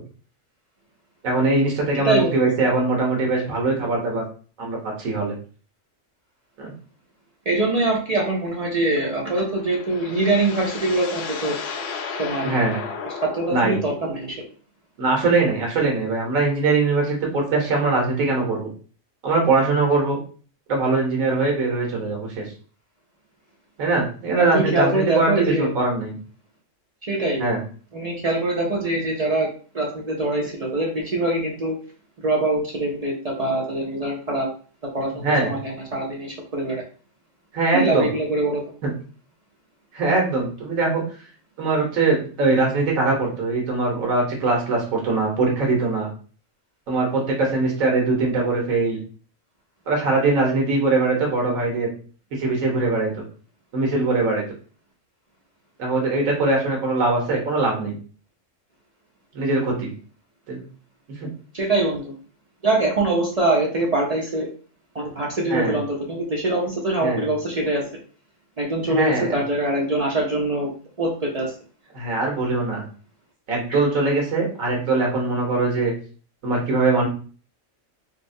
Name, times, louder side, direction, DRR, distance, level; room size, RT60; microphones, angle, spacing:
voice 1, 1.2-4.2 4.6-5.4 6.6-6.7 12.4-12.8 13.5-13.8 15.0-18.7 19.2-20.2 20.7-22.4 23.8-26.2 27.4-27.6 35.2-35.6 37.5-38.1 38.8-38.9 39.9-41.0 41.6-46.1 46.9-49.0 49.9-51.9 52.4-53.2 53.7-54.4 55.8-57.9 59.3-59.9 60.5-60.6 61.1-61.3 65.5-65.8 67.0-67.3 68.9-69.4 71.9-72.8 73.5-75.9 76.4-77.1, right 3 dB, 80° right, -1 dB, 1.4 m, -22 dB
voice 2, 7.5-11.6 12.2-12.5 13.2-14.4 24.5-25.7 27.1-27.4 27.9-29.5 29.7-31.7 32.2-34.5 34.9-36.8 37.7-38.6 61.5-62.1 62.6-64.5 64.9-67.9 68.6-70.7 71.0-71.5 73.7-73.8, right 2 dB, 55° right, -2 dB, 0.4 m, -23 dB
sound 1, 9.3-14.5, left 5 dB, 60° left, 0.8 m, -34 dB
3.8 x 2.1 x 2.6 m, 0.40 s
omnidirectional pair, 1.4 m